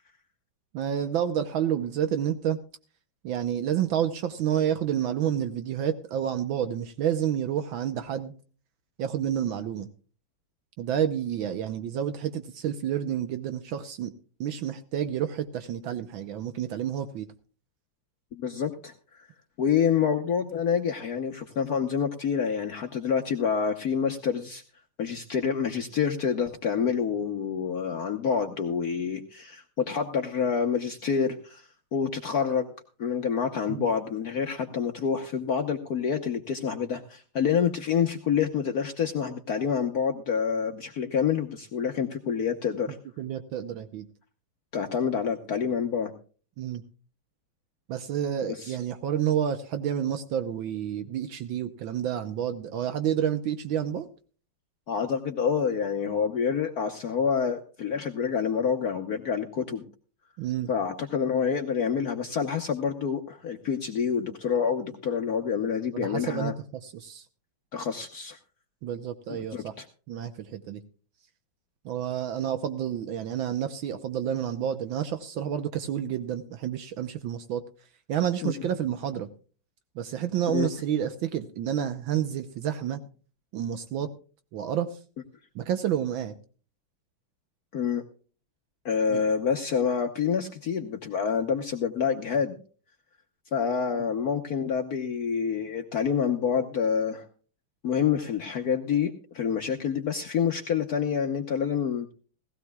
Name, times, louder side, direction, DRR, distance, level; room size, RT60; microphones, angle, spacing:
voice 1, 0.7-2.6 3.2-8.3 9.0-9.9 10.8-14.1 14.4-17.3 33.7-33.9 43.2-44.1 46.6-46.8 47.9-54.1 60.4-60.7 65.9-67.2 68.8-69.7 70.1-70.8 71.8-77.6 78.1-79.3 79.9-83.0 83.5-84.1 84.5-85.0 85.5-86.3 89.1-89.2 94.0-94.1, right 9 dB, 75° right, 9 dB, 1.6 m, -29 dB
voice 2, 18.3-19.3 19.6-24.6 25.0-32.7 33.0-43.0 44.7-46.1 48.5-48.8 54.9-59.8 60.7-66.5 67.7-68.4 69.5-69.9 78.4-78.5 80.5-80.7 87.7-88.0 88.8-92.6 93.5-97.3 97.8-102.1, left 7 dB, 55° left, 5 dB, 1.3 m, -27 dB
17.5 x 16.0 x 2.3 m, 0.39 s
omnidirectional pair, 2.2 m